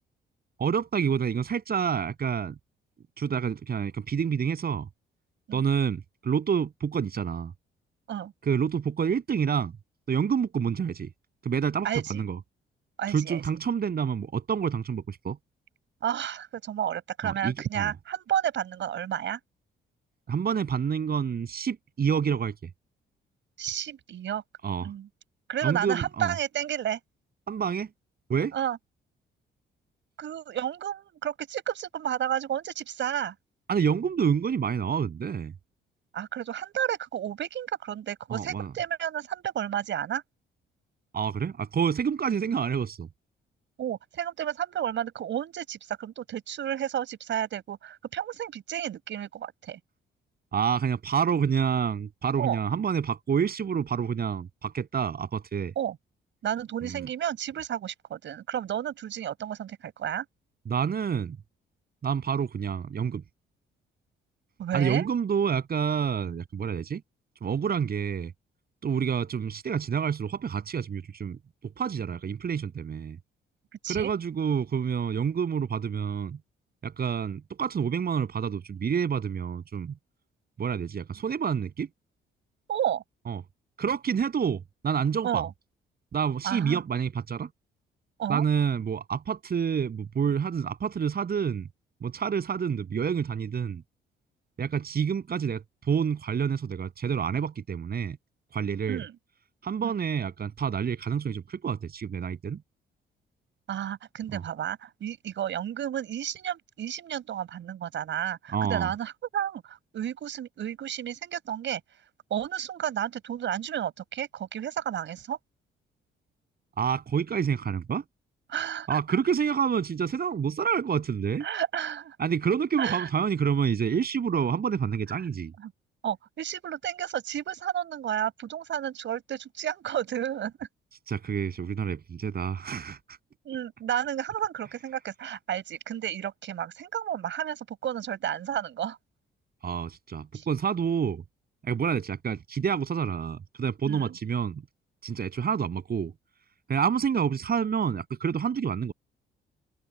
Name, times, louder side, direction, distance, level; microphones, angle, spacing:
voice 1, 0.6-2.6 3.2-4.9 5.5-7.5 8.4-9.7 10.1-11.1 11.4-12.4 13.1-15.4 17.2-17.9 20.3-22.5 24.6-24.9 25.6-26.3 27.5-27.9 28.3-28.5 33.7-35.5 38.3-38.7 41.1-43.1 50.5-55.7 56.8-57.1 60.7-61.4 62.0-63.2 64.7-67.0 67.4-68.3 68.8-71.4 71.8-73.2 73.9-76.4 76.8-79.9 80.6-81.9 83.3-83.4 83.8-85.4 86.1-87.5 88.3-91.7 92.0-93.8 94.6-98.2 98.5-99.0 99.6-102.6 104.3-104.4 108.5-108.9 116.8-118.0 118.9-121.5 122.2-125.5 131.1-133.2 139.6-141.2 141.6-144.6 145.0-146.1 146.7-148.9, right 7 dB, 50° right, 7.3 m, -28 dB
voice 2, 11.8-12.2 13.0-13.4 16.0-19.4 23.6-24.4 24.8-25.1 25.5-27.0 28.5-28.8 30.2-33.3 36.1-40.2 43.8-49.8 52.4-52.6 55.8-56.0 56.4-60.3 64.6-65.1 73.8-74.1 82.7-83.0 85.2-85.5 86.4-86.8 88.2-88.4 98.9-99.1 99.8-99.9 103.7-111.8 112.3-115.4 118.5-119.2 121.4-122.2 122.8-123.1 125.6-125.7 126.0-130.7 133.4-139.0 140.3-140.5 143.9-144.2, right 10 dB, 70° right, 7.5 m, -32 dB
cardioid pair, 90°, 20 cm